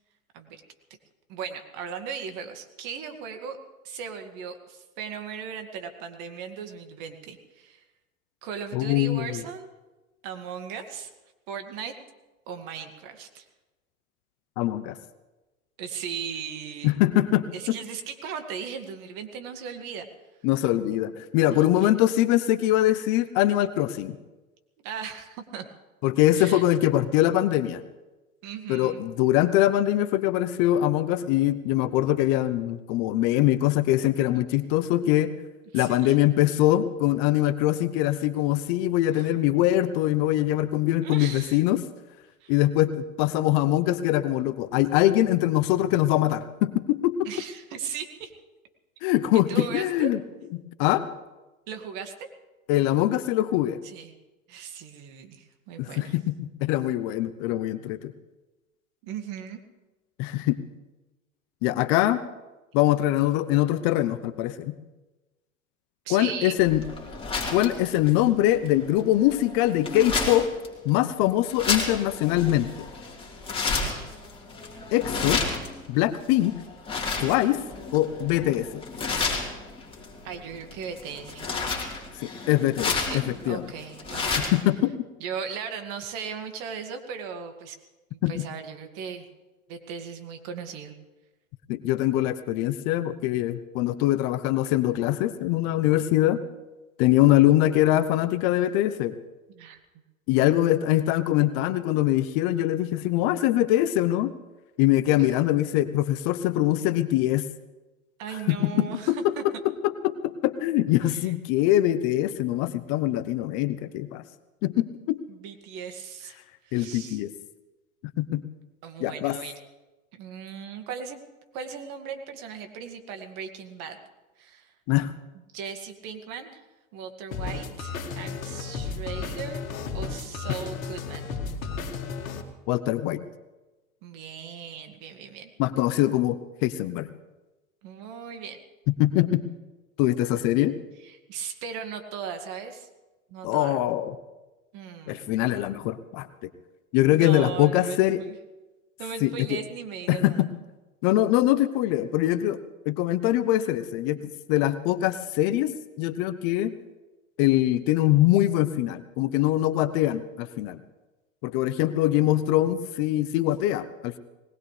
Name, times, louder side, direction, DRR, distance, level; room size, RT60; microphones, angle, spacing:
voice 1, 1.3-3.6 3.8-7.8 8.4-9.7 10.2-11.1 11.5-12.0 12.5-13.5 15.8-16.9 17.5-20.1 21.5-21.9 24.8-25.6 26.3-26.7 28.4-29.0 35.7-36.2 39.1-39.3 41.0-41.6 42.4-42.6 47.2-48.3 49.5-50.1 51.7-52.3 53.8-54.1 54.5-56.1 59.0-59.6 66.1-66.6 73.7-74.2 80.2-81.5 83.0-84.5 85.2-87.8 88.1-89.3 89.7-90.9 99.5-99.8 105.2-105.4 108.2-109.4 111.1-111.3 115.3-116.4 116.6-117.2 118.8-119.5 120.1-121.2 121.5-124.0 124.4-124.7 125.3-126.6 126.9-129.7 129.9-131.3 134.0-135.5 137.8-138.6 141.0-142.9 143.3-143.8 144.7-145.3 147.1-148.3 149.0-150.5, right 7 dB, 50° right, 6 dB, 2.2 m, -37 dB
voice 2, 8.7-9.4 14.6-15.0 16.8-17.5 20.4-24.2 26.0-27.8 28.7-35.3 35.7-41.8 42.5-47.2 49.0-50.2 50.8-51.1 52.7-53.8 55.8-56.3 56.6-58.1 60.2-60.6 61.6-62.2 62.7-64.7 66.1-66.8 67.5-70.5 70.8-72.7 74.9-75.4 75.9-76.5 77.2-77.6 77.9-78.8 82.1-83.7 84.4-84.9 88.2-88.3 91.7-96.4 97.0-99.2 100.3-104.3 104.8-107.4 108.5-109.2 110.0-114.2 114.6-115.2 116.7-117.3 118.2-118.4 119.0-119.4 124.9-125.1 132.7-133.2 135.6-137.1 139.0-139.4 140.0-140.7 143.4-144.1 145.1-146.3 146.9-148.2 149.2-149.6 150.1-150.5 151.0-152.6 152.9-154.2 154.5-156.7 157.4-160.8 161.4-164.2, left 14 dB, 50° left, 13 dB, 0.9 m, -23 dB
sound 1, 66.6-84.7, left 4 dB, 15° left, 3.9 m, -32 dB
sound 2, 127.3-132.4, left 5 dB, 75° left, 2.1 m, -34 dB
21.5 x 19.0 x 3.3 m, 1.1 s
hypercardioid pair, 100°, 40 cm